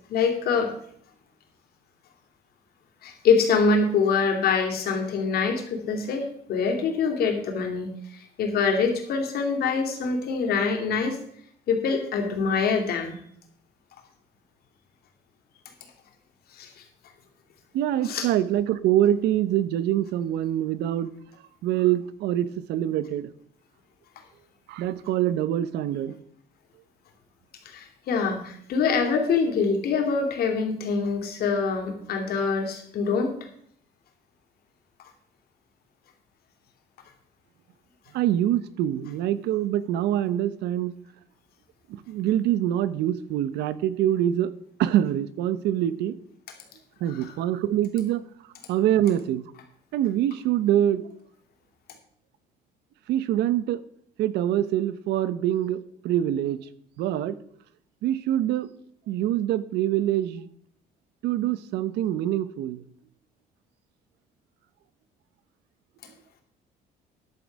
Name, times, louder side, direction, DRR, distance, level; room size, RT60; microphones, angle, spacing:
voice 1, 0.1-0.7 3.0-11.2 11.7-13.2 16.5-16.8 18.0-18.3 27.6-33.3 47.1-47.3, left 5 dB, 65° left, 2 dB, 2.8 m, -25 dB
voice 2, 17.7-21.1 21.6-23.3 24.7-26.1 38.1-40.9 41.9-44.5 44.8-46.2 47.0-48.2 48.7-49.4 49.9-51.1 53.1-53.8 54.2-56.6 57.0-57.4 58.0-58.7 59.1-60.5 61.2-62.8, right 12 dB, 80° right, 15 dB, 0.8 m, -25 dB
10.5 x 8.4 x 5.2 m, 0.66 s
cardioid pair, 110°, 17 cm